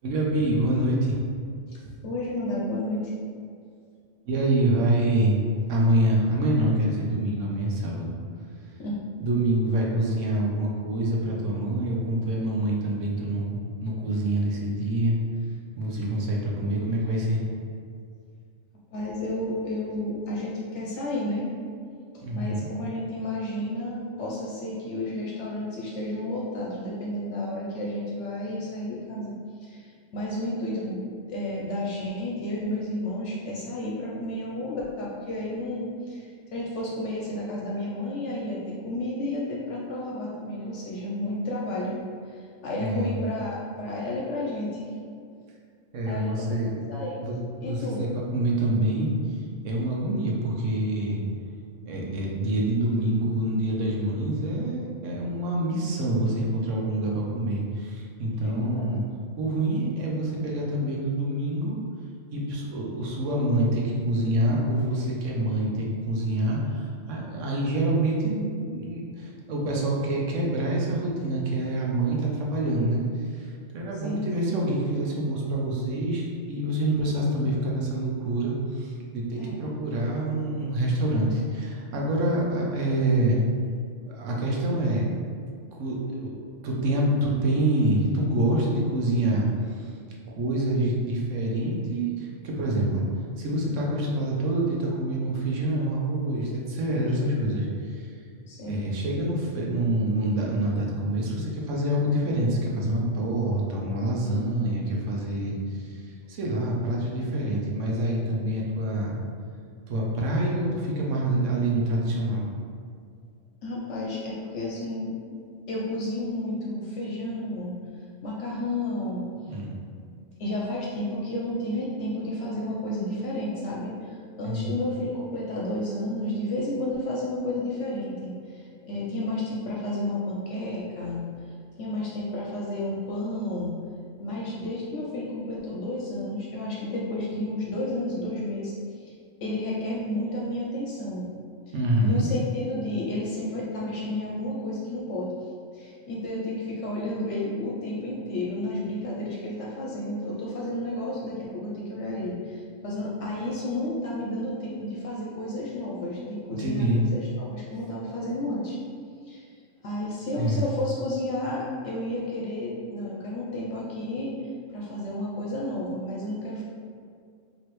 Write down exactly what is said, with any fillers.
Oi, Gabi, boa noite. Oi, Jandar, boa noite. E aí, vai amanhã? Amanhã não, quer dizer, domingo, amanhã é sábado. Hum. Domingo vai cozinhar alguma coisa pra tua mãe? Ou como tu é mamãe também, tu não, não cozinha nesse dia? Vocês vão sair pra comer? Como é que vai ser? Rapaz, eu, eu, a gente quer sair, né? Mas Uhum. como a gente imagina, possa ser que os restaurantes estejam lotados, dependendo da hora que a gente vai sair de casa. Mas o intuito é, da gente, eu e meus irmãos, é sair para comer em algum lugar, porque aí não, se a gente fosse comer assim na casa da minha mãe, aí ia ter comida e ia ter prato para lavar também, né? Ou seja, muito trabalho. Aí é ruim É, para para ela e para gente. é, Aí nós você, vamos sair. vo- E você tu? sair pra comer também é uma agonia, porque é, é dia de domingo, no dia das mães, é, é uma missão você encontrar algum lugar pra comer. É Então, verdade. o ruim é você pegar também no domingo e su- o sua mãe ter que cozinhar, ou você que é mãe ter que cozinhar. A- Aí geralmente hum, o pessoal quer quebrar essa rotina que é a mãe tá trabalhando, né? Então era bom que Sim, tivesse alguém que fizesse almoço para vocês e vocês não precisassem também ficar nessa loucura de ter que é. procurar um, um restaurante. Agora, a- é, a questão é, cu- tu tem, a- tu tem, tu gosta de cozinhar coisas diferentes, porque, por exemplo, se você está acostumado a todo dia estar comendo um feijão, arroz, etc, essas coisas, Sim. é, chega no, fe- num, num da- numa data como essa, você quer fazer algo diferente, você quer fazer uma torta, uma lasanha, quer fazer, sei lá, pratos diferentes, mas aí também é tua, tua praia ou tu fica mais ali no tradicional? Rapaz, é porque assim, eu cozinho muito feijão, macarrão, Hum, e já faz tempo que eu não tive tempo de fazer uma coisa diferente, sabe? Antes do entendi. meu filho completar dois anos, de vez em quando eu fazia uma coisa diferente. Eh, tinha mais tempo para fazer uma panqueca, tinha mais tempo para fazer um pão, mas desde que meu filho completou dois anos, eu acho que depois de uns dois anos e dois meses, ele requer muito a minha atenção. No Uhum. sentido de ele sempre vai estar mexendo em alguma coisa que não pode. Então eu tenho que ficar olhando ele o tempo inteiro nas brincadeiras que ele está fazendo. Então eu estou fazendo um negócio, daqui a pouco eu tenho que olhar ele. Fazendo... Aí isso não está me dando tempo de fazer coisas novas, de cozinhar Entendi. coisas novas, como eu estava fazendo antes. Aí se eu, se É. eu fosse cozinhar, eu ia querer, não, eu quero um tempo aqui para fazer uma coisa nova, mas eu não quero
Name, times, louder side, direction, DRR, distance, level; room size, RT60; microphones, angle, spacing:
voice 1, 0.0-1.2 4.3-5.4 5.7-8.1 9.2-15.2 15.8-17.5 22.2-22.7 42.8-43.1 45.9-46.7 47.2-47.4 47.6-49.1 49.6-51.2 51.9-59.0 59.4-61.8 62.3-73.0 73.3-83.4 84.1-85.0 85.8-86.3 86.6-89.9 90.3-93.0 93.4-98.1 98.7-106.0 106.3-109.2 109.9-112.4 119.5-119.8 124.4-124.7 141.7-142.3 156.6-157.0 160.4-160.6, right 1 dB, 75° right, -2 dB, 1.1 m, -26 dB
voice 2, 1.7-3.1 8.8-9.0 18.9-21.5 22.1-29.3 29.6-31.0 31.3-42.0 42.3-44.9 46.1-47.2 47.6-48.0 58.4-59.0 74.0-74.3 79.3-79.6 98.5-98.9 113.6-115.1 115.7-117.8 118.2-119.2 120.4-131.3 131.8-133.8 134.2-139.1 139.4-141.3 141.7-141.8 142.0-145.3 145.7-158.8 159.3-159.5 159.8-164.3 164.7-166.6, left 1 dB, 70° left, -4 dB, 0.9 m, -31 dB
4.7 x 3.0 x 3.0 m, 2.2 s
omnidirectional pair, 1.3 m